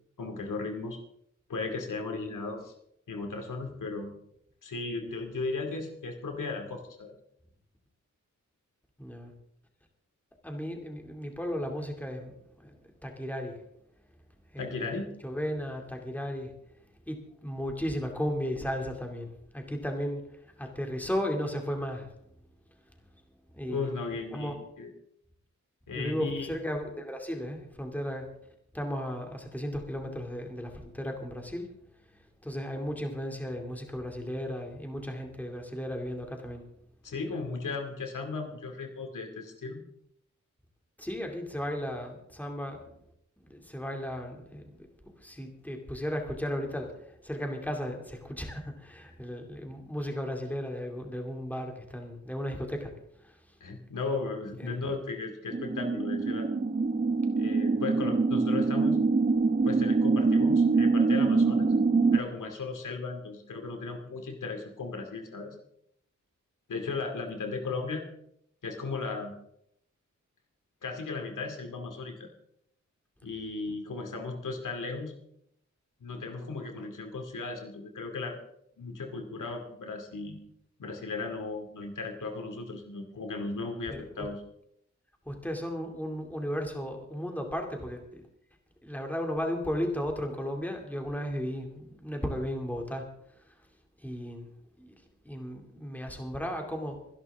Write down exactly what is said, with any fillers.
como que esos ritmos puede que se hayan originado en otras zonas, pero sí, yo, yo diría que es, que es propia de la costa, ¿sabes? Ya. A mí, en mi, en mi pueblo la música es taquirari, Taquirani, eh, chovena, taquirari y muchísima cumbia y salsa también. Aquí también aterrizó y no se fue más. uf, Y no, que, estamos, que- yo eh, vivo y cerca de Brasil, eh, frontera, estamos a, a setecientos kilómetros de, de la frontera con Brasil. Entonces hay mucha influencia de música brasilera y mucha gente brasilera viviendo acá también. sí, como mucha, mucha samba, muchos ritmos de, de ese estilo. Sí, aquí se baila samba, se baila. Eh, si te pusiera a escuchar ahorita cerca de mi casa, se escucha el- el- música brasilera de, algún de algún bar que están, de una discoteca. No, no, Eh, no, qué, qué espectáculo de ciudad. Eh, pues Colo- nosotros estamos, pues ten- compartimos eh, parte del Amazonas, pero como es solo selva, entonces creo que no tenemos mucha interacción con Brasil, ¿sabes? De hecho, la, la mitad de Colombia, que es como la, casi que la mitad es selva amazónica, y como estamos todos tan lejos, no tenemos como que conexión con ciudades, entonces creo que la mucha cultura brasi- brasilera no, no interactúa con nosotros, sino como que nos vemos muy pero afectados. ustedes son un, un universo, un mundo aparte, porque eh, la verdad uno va de un pueblito a otro en Colombia. Yo alguna vez viví, una época viví en Bogotá y, y- y me asombraba cómo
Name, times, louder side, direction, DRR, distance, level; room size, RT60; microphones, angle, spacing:
voice 1, 0.2-1.0 1.5-2.7 3.1-4.2 4.6-7.2 14.6-15.1 23.7-24.9 25.9-26.6 37.0-39.8 53.6-56.5 57.4-59.0 59.6-61.7 62.1-65.6 66.7-68.1 68.6-69.3 70.8-72.3 73.2-75.1 76.0-78.4 78.8-80.4 80.8-84.4, left 3 dB, 90° left, 4 dB, 2.5 m, -36 dB
voice 2, 9.0-9.3 10.4-12.3 12.6-12.7 13.0-13.6 14.5-14.7 15.2-16.5 17.1-20.2 20.6-22.1 23.5-23.9 24.3-24.5 25.9-28.3 28.7-31.7 32.4-36.6 41.0-42.8 43.4-44.9 45.2-46.9 47.2-52.9 54.6-54.7 83.9-84.3 85.3-88.2 88.8-93.1 94.0-94.5 94.8-94.9 95.3-97.1, equal, 5° left, 2 dB, 2.6 m, -35 dB
sound 1, 55.5-62.2, right 4 dB, 30° right, 1.0 m, -24 dB
24.5 x 11.0 x 3.6 m, 0.73 s
wide cardioid pair, 115°, 30 cm